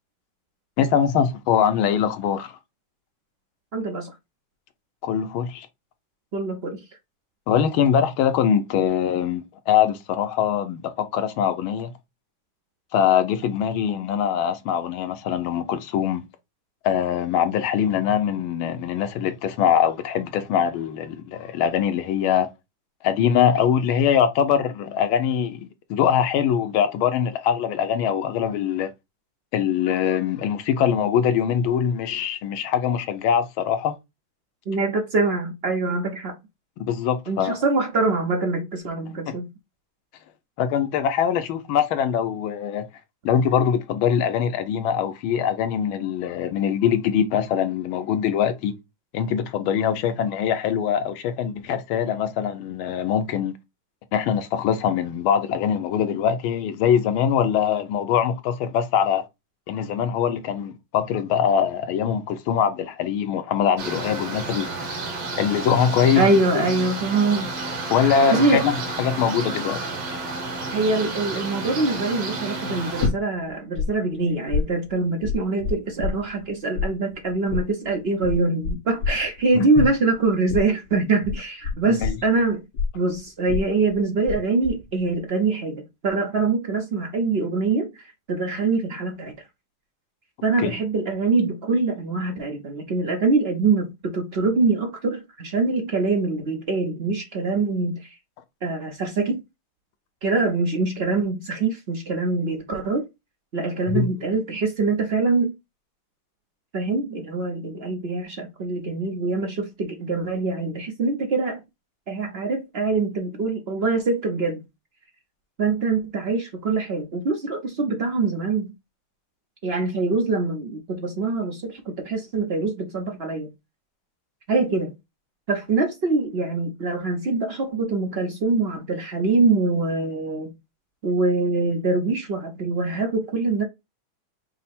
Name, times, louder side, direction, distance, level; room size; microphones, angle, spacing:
voice 1, 0.8-2.6 5.0-5.7 7.5-11.9 12.9-16.2 16.8-22.5 23.0-28.9 29.5-33.9 36.9-37.5 40.6-42.9 43.2-48.8 49.1-53.5 54.1-59.2 59.7-64.7 65.4-66.7 67.9-69.8 79.5-79.8 81.9-82.2 90.6-90.7 103.9-104.1, left 8 dB, 90° left, 1.5 m, -22 dB
voice 2, 3.7-4.1 6.3-6.8 34.7-36.3 37.3-39.5 66.1-67.5 68.3-68.6 70.7-82.6 82.9-89.3 90.4-98.2 98.6-99.4 100.2-103.1 103.5-105.5 106.7-111.6 112.1-114.6 115.6-118.7 119.6-123.5 124.5-124.9 125.5-130.5 131.0-133.6, right 3 dB, 65° right, 0.6 m, -24 dB
sound 1, 63.8-73.1, right 3 dB, 85° right, 2.3 m, -31 dB
sound 2, 73.0-73.9 74.1-76.5 76.8-84.4 84.6-85.2, left 5 dB, 60° left, 1.9 m, -27 dB
5.5 x 2.0 x 4.2 m
omnidirectional pair, 2.2 m